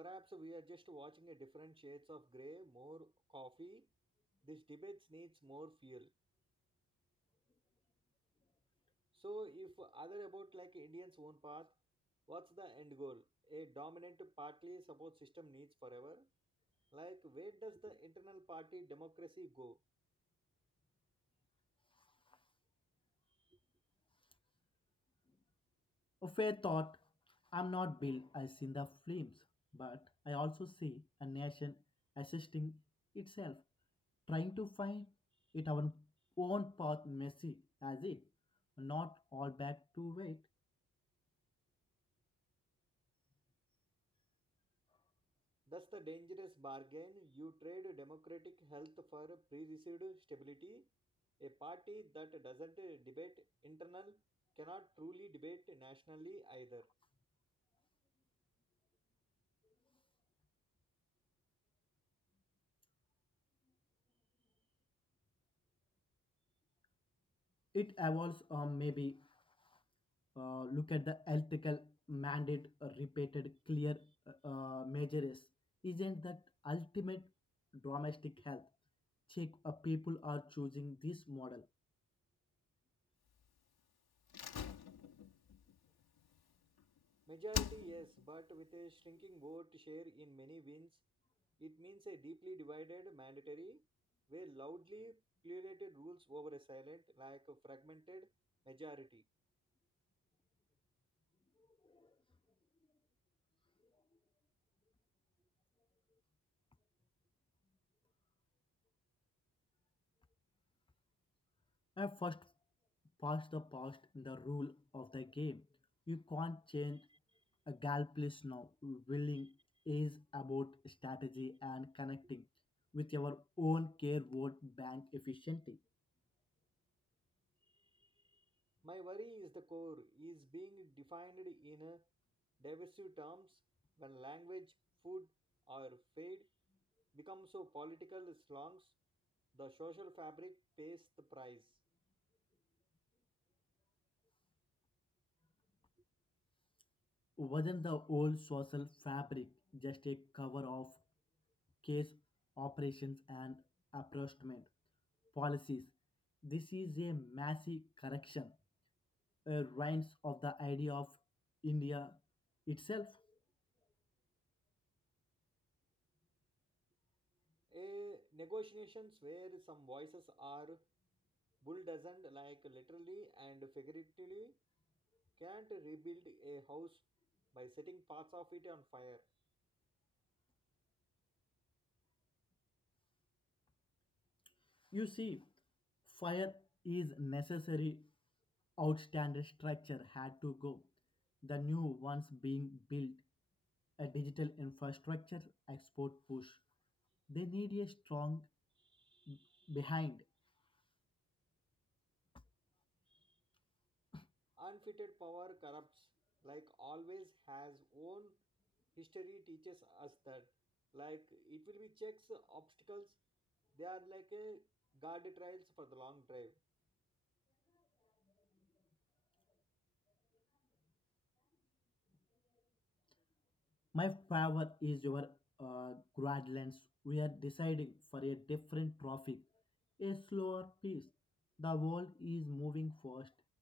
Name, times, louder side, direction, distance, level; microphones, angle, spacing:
voice 1, 0.0-3.9 4.4-6.1 9.1-11.7 12.3-16.3 16.9-19.8 45.7-50.9 51.4-54.2 54.6-56.9 87.3-91.0 91.6-93.9 94.3-98.3 98.6-99.3 119.3-119.5 128.0-128.4 128.8-132.1 132.6-133.6 134.0-134.7 135.0-135.3 135.7-136.5 137.1-138.9 139.5-141.8 167.7-170.8 171.6-174.6 175.4-177.0 177.5-179.3 198.9-199.8 203.1-203.2 204.6-206.1 206.4-208.4 209.0-210.5 210.9-213.2 213.7-216.6, right 1 dB, 15° right, 3.5 m, -52 dB
voice 2, 26.2-27.0 27.3-29.4 29.7-31.8 32.2-32.8 33.1-33.6 34.3-35.1 35.5-36.0 36.4-38.2 38.8-40.4 67.7-69.8 70.4-75.5 75.8-77.3 77.7-78.7 79.3-81.7 101.8-102.1 112.0-112.5 113.2-115.6 116.1-117.1 117.7-119.5 119.9-122.5 122.9-125.8 147.4-151.0 151.8-152.2 152.6-153.6 153.9-154.6 155.4-155.9 156.4-158.6 159.5-161.2 161.6-162.2 162.7-163.2 184.9-185.5 186.1-188.1 188.8-190.8 191.4-193.2 194.0-196.6 197.3-198.5 199.3-199.4 199.7-200.2 204.1-204.3 223.9-229.4 230.0-231.1 231.6-233.3, left 3 dB, 10° left, 0.8 m, -42 dB
Slam, 84.3-87.1 87.5-88.3 88.5-88.6, left 8 dB, 65° left, 2.7 m, -44 dB
cardioid pair, 70°, 41 cm